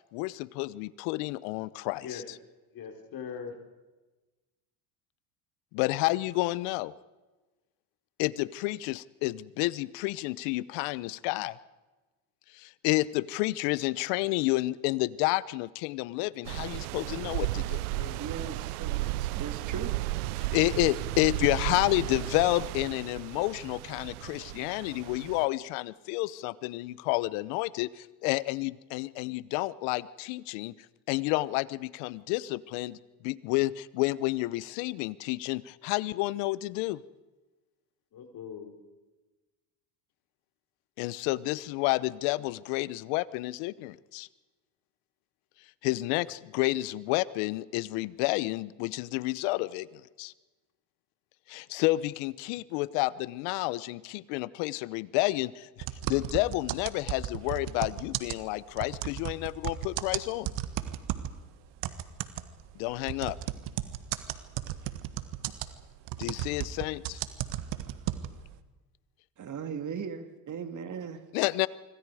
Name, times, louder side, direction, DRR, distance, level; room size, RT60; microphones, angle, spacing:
voice 1, 0.1-2.2 5.7-6.9 8.2-11.6 12.5-17.8 20.5-30.7 31.1-37.0 41.0-44.3 45.8-50.3 51.5-55.7 56.0-60.5 62.8-63.4 66.2-67.2 71.3-71.7, left 19 dB, 75° left, 19 dB, 1.0 m, -30 dB
voice 2, 2.7-3.6 17.9-18.2 38.1-38.8, left 7 dB, 50° left, 4 dB, 4.6 m, -41 dB
sound 1, 16.4-25.4, right 17 dB, 90° right, 0.8 m, -34 dB
voice 3, 18.2-20.1 69.4-71.2, right 6 dB, 40° right, 7 dB, 2.8 m, -38 dB
sound 2, 55.8-61.4 61.8-68.5, right 13 dB, 65° right, 1.8 m, -34 dB
26.0 x 24.5 x 5.0 m, 1.2 s
supercardioid pair, 85°, 44 cm